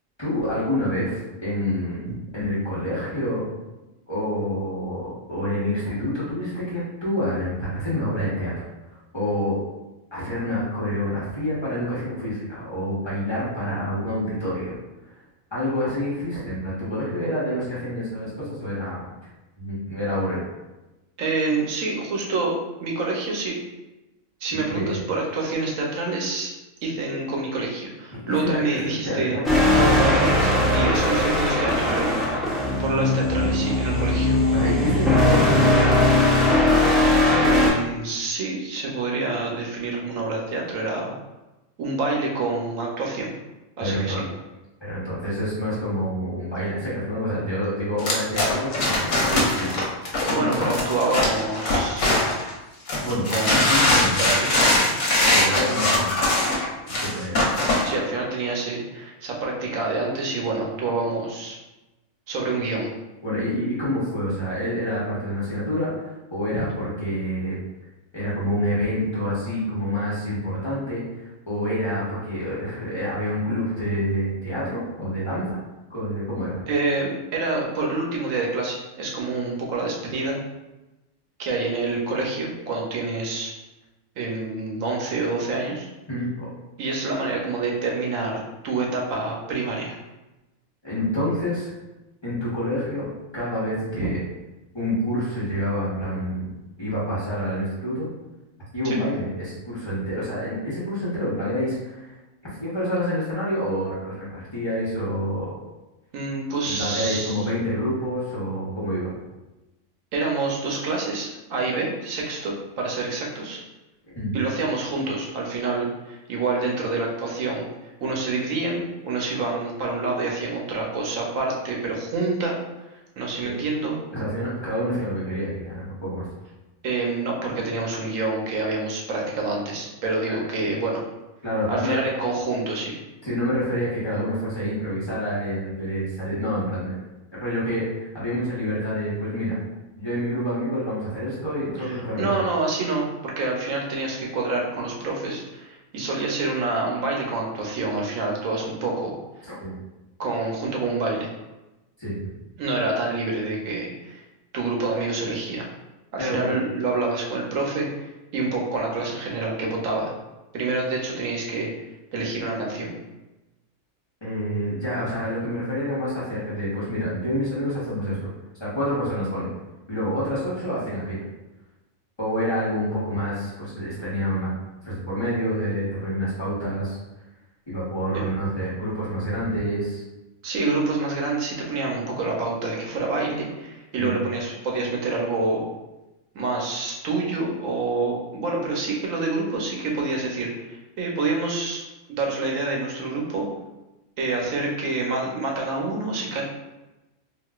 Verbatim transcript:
¿Tú alguna vez en, en el colegio o, o en el instituto tuviste que actuar, en plan, hacer una obra de teatro o hacer una coreografía para educación física o bailar para un auditorio? ¿Algo así hiciste? En plan, ¿tu colegio era de los que hacían esas cosas o era, era aburrido? Eh, sí, justo mi colegio, sí. Si me preguntas Sí. por actuaciones teatrales, hice en- con mi colegio. Luego también me dijiste eh, ¿y escogiste los teatros? Por las teatrales, sí, en el colegio. ¿Hiciste teatro? Mm, sí, se podría definir como una obra de teatro. Era un baile con actuación. Pero, Así que sí. enton- pero entonces es más como un baile secreto, ¿no? O sea, yo digo obra de teatro y, Bueno, pero actuábamos. bueno, para ti, bueno, para ti, pero para él no. Entonces, Sí, al final tenía ese- esa práctica de antes y bueno, actuábamos sobre un guión. bueno, ¿y, y cómo fue? O sea, ¿él era parte de una asignatura o era porque era como un evento así como más importante o era porque eh, había un club de teatro o de danza? ¿Cómo cómo era? Eh, era por el último día de clase. Es como un poco la despedida que hay en el colegio cuando tienes em, once o doce años. Mm. Y es la manera como de terminar tu etapa primaria. Entonces, en tu colegio, cada vez que un curso llegaba, en plan, iba a pasar al instituto, hacía un Sí. baile ese curso entero. O sea, en ese curso entero, en plan, ¿erais cien personas en el escenario o os repartíais o Mm, en plan, erais como Pues veinte grupos o cómo iba? éramos dos clases, A y B, sexto, para ser exactos, y lo hacíamos juntos. Al final, igual dentro de la actuación, unos se dividían, unos iban para un lado y hacían otra cosa aparte, pero junta, no sé si me entiendo. O sea, al final, cada uno hacía lo que quería y nada, poco más. Eh, no, porque teníamos un guión que habíamos practicado antes, pero digo que, bueno, Claro, en al plan, no, final en conjunto, sí. sí, no me refería a que cada uno fuese a improvisar el, el salir, no, en plan, el rollo que había mucha libertad de, pues mira, yo y mi grupo de amigos vamos a hacer esto y vosotros haced lo que No, queráis. no, así no, porque al final tenías que cuadrar con los profes y solía ser una, un baile con actuación. Al final actuabas un poco Sí, con, junto con un baile. sí. No era tan libre de que tu grupo de amigos elegía. Al Claro, final lo hablabas con el profe y un poco con la clase en general que votaba. Primero, de hecho, teníais que elegir una canción. eh, ya, o sea, lo que me refería era más hacia que de, pues mira, yo y mis amigos hacemos esto. O sea, cuatro personas ponen. Y luego otras ocho hacen aquello. O era algo un poco más, pues les tenían una frase por medio de poner unas pautas, iba por, Em, no sé, grupos más grandes. sí, grupos más grandes sí te ponían un poco la pauta de que fuera baile y luego le Mm. ponías, podías meter algo más tuyo o bueno, pero sí que lo de grupo sí que podías decir, eh, podíamos daros la idea de nuestro grupo, eh, hacer que ma- matan a uno, se cae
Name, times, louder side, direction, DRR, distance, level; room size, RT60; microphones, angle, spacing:
voice 1, 0.2-2.0 2.3-3.5 4.1-8.6 9.1-9.6 10.1-14.8 15.5-19.1 19.6-20.5 24.5-25.0 28.1-29.5 34.5-36.1 43.8-44.2 44.8-49.8 50.2-50.7 53.0-54.3 55.3-56.1 57.0-57.4 63.2-67.6 68.1-75.6 75.9-76.6 86.1-86.5 90.8-91.7 92.2-94.2 94.7-98.1 98.7-102.1 102.6-105.5 106.7-109.1 114.0-114.3 123.4-123.5 124.1-126.3 130.3-130.4 131.4-131.9 133.2-136.9 137.3-139.6 140.0-142.4 149.4-149.7 152.0-152.3 156.2-156.6 164.2-168.3 168.6-169.5 169.9-171.2 172.2-174.5 174.8-177.0 177.7-180.0 184.0-184.2, equal, 25° left, -9 dB, 0.8 m, -27 dB
voice 2, 21.2-23.6 24.4-26.5 26.8-29.4 29.7-32.1 32.8-34.4 37.3-41.1 41.8-43.4 43.8-44.2 50.3-52.1 53.3-53.8 54.2-54.8 56.9-57.0 57.8-61.6 62.3-62.9 76.7-80.4 81.4-83.5 84.2-85.9 86.8-90.0 93.9-94.1 106.1-107.5 110.1-113.6 114.3-122.6 122.9-124.0 126.8-131.0 131.7-133.0 141.9-149.1 149.4-149.5 150.2-151.3 152.6-154.2 154.5-155.7 156.1-160.1 160.5-161.7 162.1-162.9 178.1-178.3 180.4-185.6 186.3-191.8 192.1-193.5 194.2-196.4, right 3 dB, 90° right, -1 dB, 1.1 m, -27 dB
sound 1, 29.4-37.7, left 1 dB, ahead, 0.4 m, -19 dB
sound 2, 48.0-52.5 52.9-57.9, left 1 dB, 90° left, 1.1 m, -21 dB
3.8 x 2.5 x 2.3 m, 1.0 s
omnidirectional pair, 1.4 m